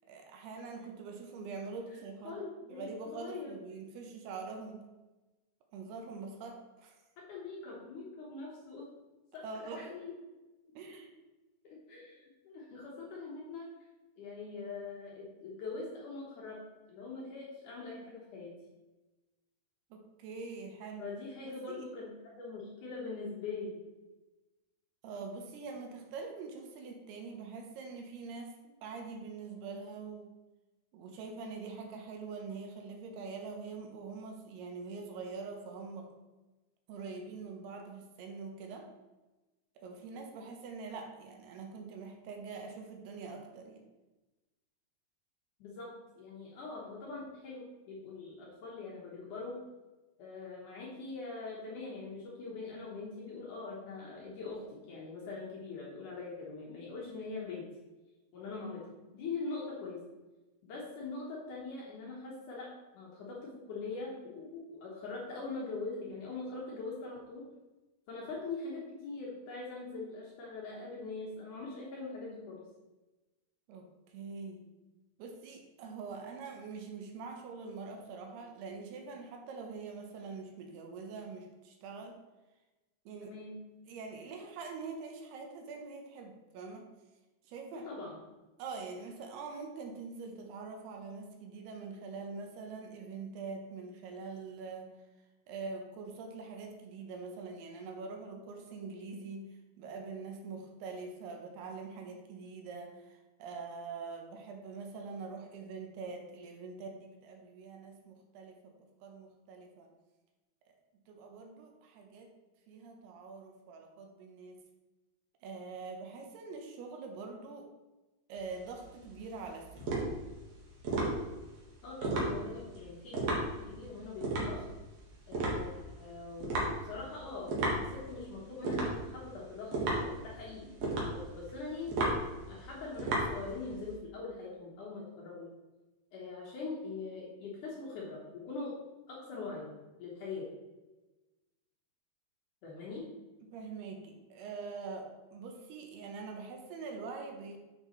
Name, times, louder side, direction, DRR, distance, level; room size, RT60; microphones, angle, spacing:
voice 1, 0.1-2.3 2.7-4.9 5.7-7.0 9.4-9.9 10.8-11.1 19.9-21.1 21.5-21.9 25.0-30.3 30.9-36.1 36.9-38.9 39.8-43.8 73.7-74.6 75.2-82.2 83.1-83.4 83.9-86.9 87.5-87.9 88.6-94.9 95.5-109.9 110.7-110.8 111.1-112.3 112.7-114.6 115.4-117.7 118.3-119.7 143.5-147.6, right 4 dB, 75° right, 3 dB, 2.8 m, -44 dB
voice 2, 2.2-3.5 7.2-8.9 9.3-9.4 9.8-10.1 11.6-13.7 14.2-16.6 16.9-18.5 21.0-23.8 45.6-45.9 46.2-49.6 50.2-57.6 58.3-58.9 59.1-60.0 60.6-67.5 68.1-72.6 83.2-83.6 87.7-88.2 121.8-123.2 123.5-124.6 125.3-131.9 132.5-135.5 136.1-138.8 139.1-139.7 140.0-140.5 142.6-143.1, left 3 dB, 65° left, -4 dB, 2.2 m, -42 dB
sound 1, 118.4-133.9, right 2 dB, 55° right, 2.0 m, -35 dB
8.6 x 6.8 x 3.1 m, 1.1 s
omnidirectional pair, 4.8 m